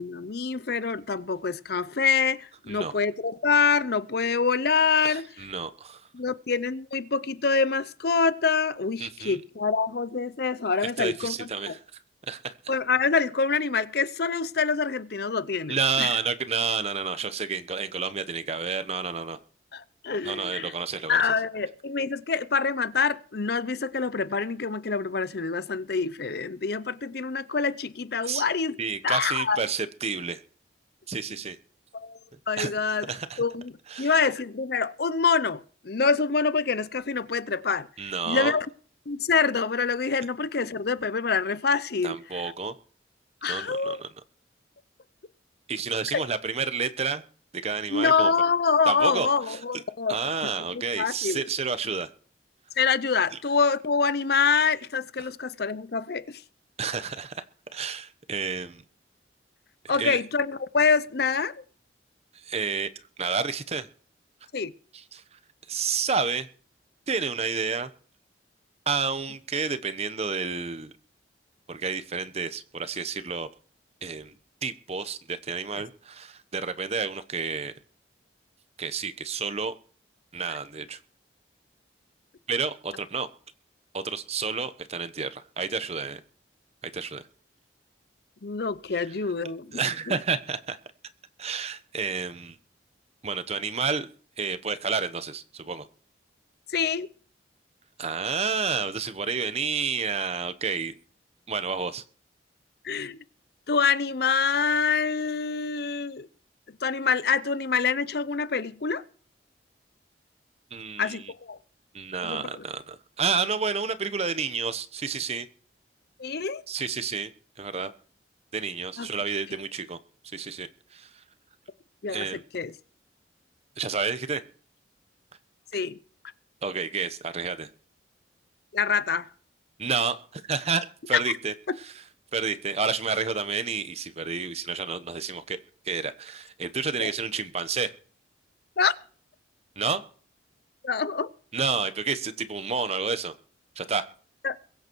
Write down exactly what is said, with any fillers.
Mamífero, tampoco es café, no No, puede trepar, no puede volar, no. no tienen muy poquito de mascota. Uy, Ujú. ¿qué carajos es eso? Ahora me Está salís con un difícil también. animal. Bueno, ahora me salís con un animal que solo ustedes los argentinos lo tienen. No, no, no, no, no, no. Yo sé que en, Co- en Colombia tiene que haber. No, no, no, no. No, no, eh, lo conoces, lo A conoces. ver, y me dices que para rematar, no has visto que lo preparen y que, como que la preparación es bastante diferente. Y aparte tiene una cola chiquita. What is Sí, that? casi imperceptible. Sí, sí, sí. Oiga, un- iba a decir primero, un mono. No es un mono porque no es café y no puede trepar. Luego No, un cerdo, pero luego dije, no, porque el cerdo de Pepe me era re fácil. tampoco. No, no, no, no, no. Y si nos decimos la primera letra de cada animal, como para... ¿Tampoco? No, Ah, ok. muy fácil. Ce- Cero ayuda. Cero ayuda. Tuvo, tuvo animal, sabes que los castores son cafés. Eh, Ok, el- ¿tú no puedes nadar? eh, ¿Nadar, dijiste? Sí. Sabe, tiene una idea, aunque dependiendo del... Porque hay diferentes, por así decirlo, eh, tipos de este animal. De repente hay algunos que, que sí, que solo nadan, de hecho. Pero otros no. Otros solo están en tierra. Ahí te ayudé, ¿eh? Ahí te ayudé. No, que ayuda. Em, bueno, tu animal eh, puede escalar entonces, supongo. Sí. Ah, entonces por ahí venía. Ok. Bueno, vas vos. ¿Tu animal... ¿Tu animal... ¿A tu animal le han hecho alguna película? Así Mm, como... como no, no, no. Ah, no, bueno, una película de niños. Sí, sí, sí. ¿Sí? Sí, sí, sí, es verdad. De niños. Yo la vi de, de muy chico. Sí, sí, sí. Ya sé Eh, qué es. ¿Ya sabes, dijiste? Sí. Ok, ¿qué es? Arriesgate. La rata. No, perdiste. Perdiste. Ahora yo me arriesgo también y, y si perdí, y si no, ya no- nos decimos qué, qué era. El tuyo tiene que ser un chimpancé, ¿no? No. No, ¿y por qué es tipo un mono o algo de eso? Ya está.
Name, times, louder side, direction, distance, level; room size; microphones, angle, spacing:
voice 1, 0.0-5.2 6.1-11.7 12.7-16.1 19.7-20.7 21.1-28.8 29.0-29.6 31.9-32.2 32.5-33.1 33.4-33.7 34.0-37.9 38.2-38.7 39.1-42.4 43.4-44.0 47.9-50.2 50.4-51.4 52.8-56.4 59.9-61.5 64.5-64.7 88.4-89.8 90.1-90.2 96.7-97.1 102.8-103.2 103.7-106.3 106.8-109.0 111.0-111.6 112.2-112.6 116.2-116.6 119.0-119.1 122.0-122.3 122.5-122.7 125.7-126.0 128.7-129.3 131.1-131.2 131.7-131.8 137.0-137.1 138.8-138.9 140.8-141.3 144.4-144.6, left 5 dB, 60° left, 0.7 m, -26 dB
voice 2, 5.0-6.0 9.0-9.4 10.8-11.8 12.3-12.7 15.7-19.4 20.2-21.2 28.2-28.4 28.8-30.4 31.1-31.6 32.6-32.8 33.1-33.4 33.9-34.1 38.0-38.5 42.0-42.7 43.4-44.1 45.7-47.2 47.5-48.3 48.9-49.6 50.1-52.1 53.3-53.4 56.8-57.4 57.7-58.8 60.0-60.2 62.3-62.9 63.2-63.9 64.9-65.4 65.7-66.5 67.1-67.9 68.9-70.9 71.7-73.5 74.0-74.3 74.6-77.7 78.8-79.7 80.3-81.0 82.5-83.3 83.9-86.2 86.8-87.3 88.9-89.0 89.7-90.8 91.4-92.6 93.2-94.1 94.4-95.9 98.0-100.9 101.5-102.0 110.7-111.3 111.9-115.5 116.7-117.3 117.6-117.9 118.5-120.0 120.2-121.1 122.1-122.4 123.8-124.4 126.6-127.7 129.8-131.9 132.3-135.6 135.8-137.9 139.8-140.0 141.5-143.3 143.8-144.1, right 5 dB, 35° right, 1.0 m, -30 dB
22.5 x 8.0 x 4.6 m
head